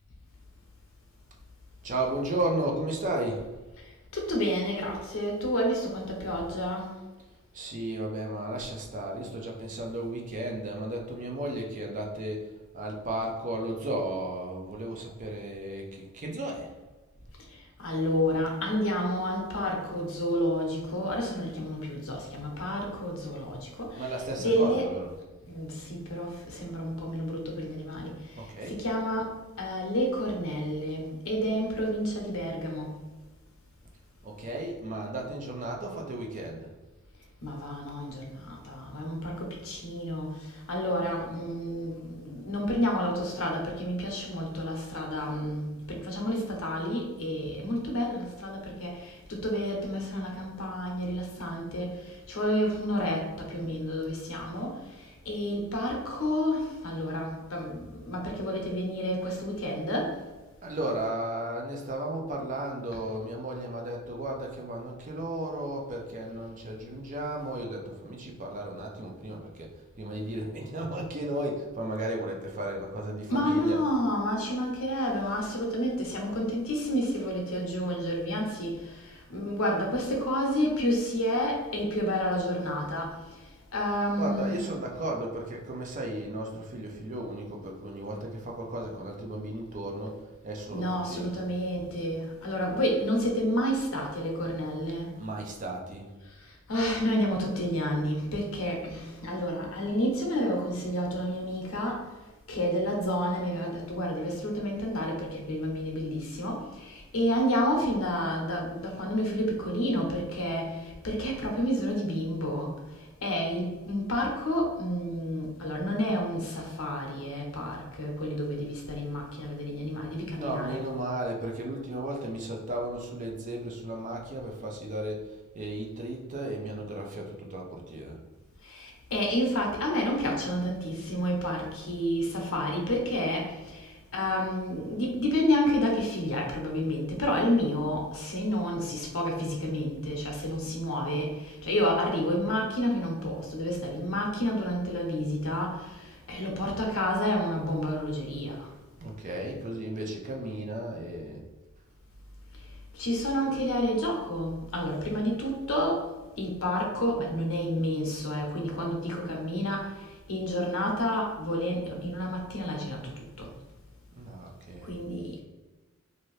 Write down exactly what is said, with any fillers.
Ciao, buongiorno, come stai? Tutto bene, grazie. Tu hai visto quanta pioggia? Sì, vabbè, ma lascia stare, io sto già pensando al weekend, mi ha detto mia moglie che andate al parco, allo zoo, volevo sapere che, che zoo è? Allora, andiamo al parco zoologico, adesso non lo chiamano più zoo, si chiama parco zoologico, Ma è la stessa cosa delle... però. mm, Sì, però f- sembra un po' meno brutto per gli animali. Ok. Si chiama eh, Le Cornelle ed è in provincia di Bergamo. Ok, ma andate in giornata o fate weekend? Ma va, no, in giornata, ma è un parco piccino. Allora, mm, non prendiamo l'autostrada perché mi piace molto la strada, mm, perché facciamo le statali e è molto bella la strada perché è tutto verde, messo nella campagna, rilassante. Ci vuole un'oretta più o meno da dove siamo. E il parco, allora, mm, ma perché volete venire questo weekend? Allora, ne stavamo parlando, mia moglie mi ha detto guarda che vanno anche loro perché non ci aggiungiamo, io ho detto fammici parlare un attimo prima perché prima di dire veniamo anche noi, poi magari volete fare una cosa di Ma famiglia. no, ma ci mancherebbe, ma assolutamente siamo contentissimi se volete aggiungervi, anzi, mm, guarda, queste cose più si è e più è bella la giornata. Guarda, io Ehm, sono d'accordo perché come sai il nostro figlio è figlio unico, per cui ogni volta che fa qualcosa con altri bambini intorno è solo no, utile. assolutamente. Allora, voi non siete mai stati alle Cornelle? Mai stati. Ah, noi andiamo tutti gli anni perché allora all'inizio mi aveva consigliato la mia amica che è della zona e mi aveva detto guarda devi assolutamente andare perché per i bambini è bellissimo e andiamo fin da, da- da quando mio figlio è piccolino perché, perché è proprio misura di bimbo. È il- un parco, mm, allora non è un safari, è park, quelli dove devi stare in macchina a vedere gli animali, devi No, meno camminare. male perché l'ultima volta mi saltavano sulle zebre sulla macchina per farsi dare eh, i treat e mi hanno graffiato tutta la portiera. E infatti a me non piacciono tantissimo i parchi safari perché ehm, di- dipende anche da che figlia è probabilmente, però il mio se non si sfoga fisicamente, cioè se non si muove, cioè io arrivo in macchina fino a un posto, deve stare in macchina durante la visita e lo porto a casa è una bomba a orologeria. Ok, così invece cammina e... Ci sono anche le aree gioco. Allora, prima di tutto il parco beh, non è immenso, eh, quindi quando dico cammina in giornata, volendo, in una mattina l'ha girato tutto. Ah, ok. Quindi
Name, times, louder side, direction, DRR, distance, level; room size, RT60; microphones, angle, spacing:
voice 1, 1.8-3.4 7.5-16.7 23.9-25.2 28.4-28.8 34.2-36.7 60.6-73.8 84.2-91.5 95.1-96.1 120.3-128.2 149.0-151.4 164.1-164.9, right 1 dB, 35° right, 1 dB, 0.5 m, -34 dB
voice 2, 4.1-6.9 17.8-24.9 25.5-28.1 28.7-32.9 37.4-40.3 40.7-51.9 52.3-54.7 55.3-60.1 73.3-78.8 79.3-83.1 83.7-84.6 90.7-95.1 96.7-102.1 102.5-110.8 111.0-112.7 113.2-120.8 128.7-145.8 146.3-148.6 153.0-156.1 156.4-159.9 160.3-163.0 163.4-163.5 164.9-165.4, equal, 65° left, 1 dB, 0.7 m, -30 dB
2.7 x 2.6 x 3.1 m, 1.2 s
head